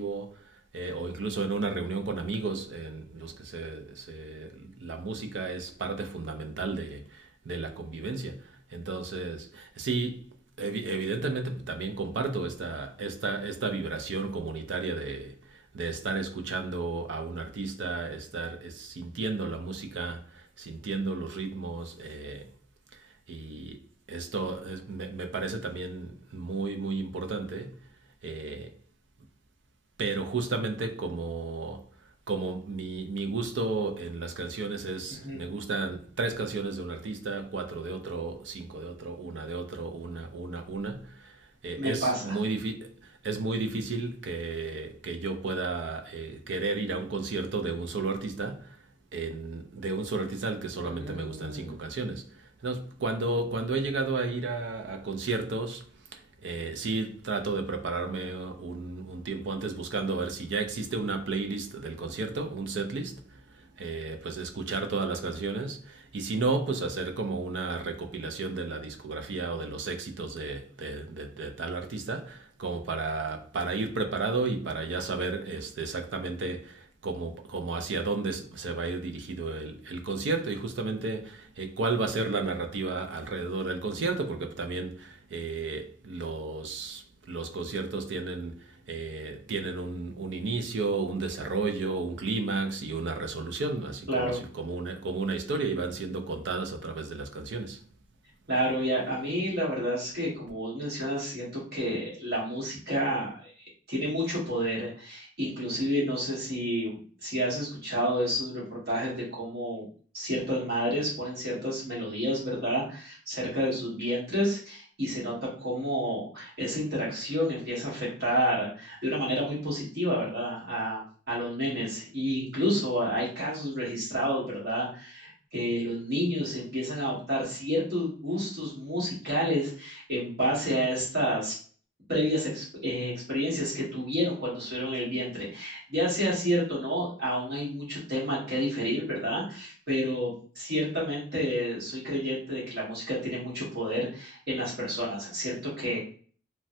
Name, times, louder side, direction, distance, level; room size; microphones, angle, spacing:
voice 1, 0.0-10.3 10.6-22.5 22.9-23.8 24.1-27.7 28.2-28.7 30.0-31.8 32.3-48.8 49.1-97.8, right 3 dB, 75° right, 0.4 m, -33 dB
voice 2, 41.8-42.3 50.8-51.8 94.1-94.4 98.5-103.5 103.9-109.9 110.1-131.5 132.1-146.0, equal, 55° right, 1.4 m, -30 dB
3.1 x 2.2 x 2.6 m
head